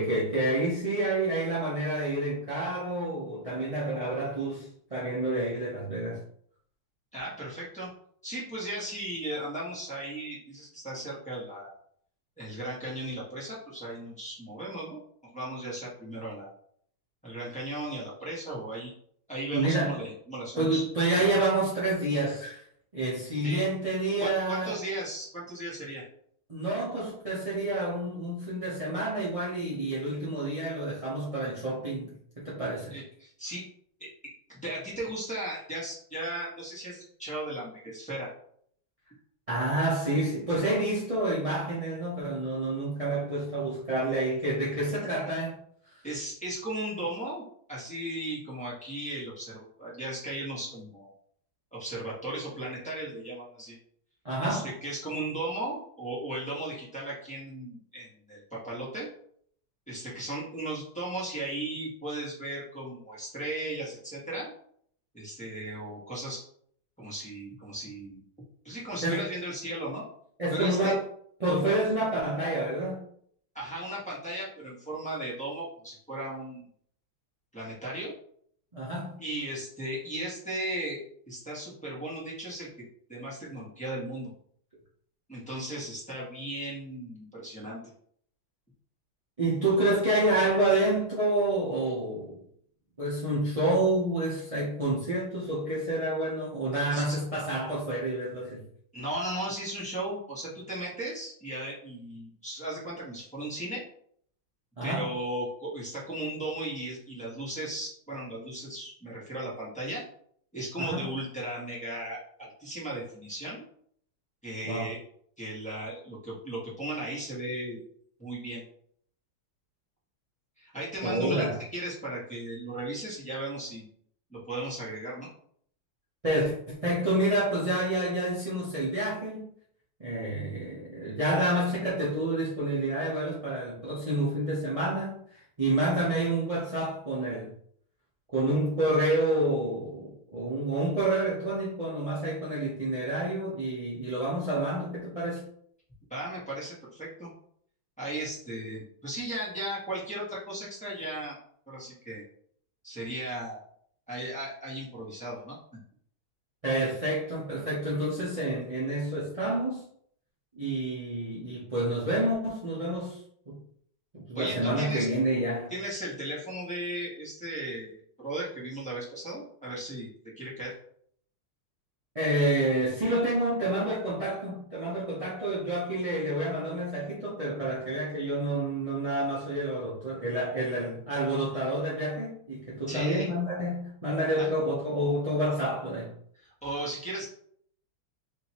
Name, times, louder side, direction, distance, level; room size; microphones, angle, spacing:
voice 1, 0.0-6.2 19.5-19.9 20.6-22.6 22.9-24.8 26.5-33.0 39.5-45.6 54.2-54.7 69.0-69.3 70.4-71.0 71.4-73.0 78.7-79.2 89.4-92.4 93.0-98.6 104.8-105.1 110.8-111.1 114.6-114.9 121.0-121.6 126.2-129.5 130.0-135.2 135.6-137.5 138.3-145.5 156.6-159.8 160.5-163.2 163.5-163.6 164.1-165.7 172.1-186.1, right 1 dB, 40° right, 0.5 m, -29 dB
voice 2, 7.1-7.9 8.2-11.7 12.4-15.0 15.3-16.5 17.2-18.9 19.3-20.8 23.4-23.7 24.2-26.0 32.9-33.6 34.0-38.3 46.0-47.4 47.7-51.1 51.7-53.8 54.4-59.1 59.9-64.5 65.1-66.4 67.0-68.2 68.6-70.0 70.5-70.9 73.5-76.7 77.5-78.1 79.2-84.3 85.3-87.8 96.9-97.2 98.9-103.8 104.8-110.0 110.5-113.6 114.4-115.0 115.4-117.8 118.2-118.6 120.6-123.8 124.3-125.3 146.1-147.3 148.0-151.3 151.7-152.2 152.8-153.6 154.1-155.6 164.3-165.1 165.7-170.1 170.4-170.7 182.9-183.3 184.4-184.5 186.4-187.2, right 1 dB, 5° left, 1.2 m, -36 dB
5.1 x 2.8 x 3.0 m
omnidirectional pair, 2.3 m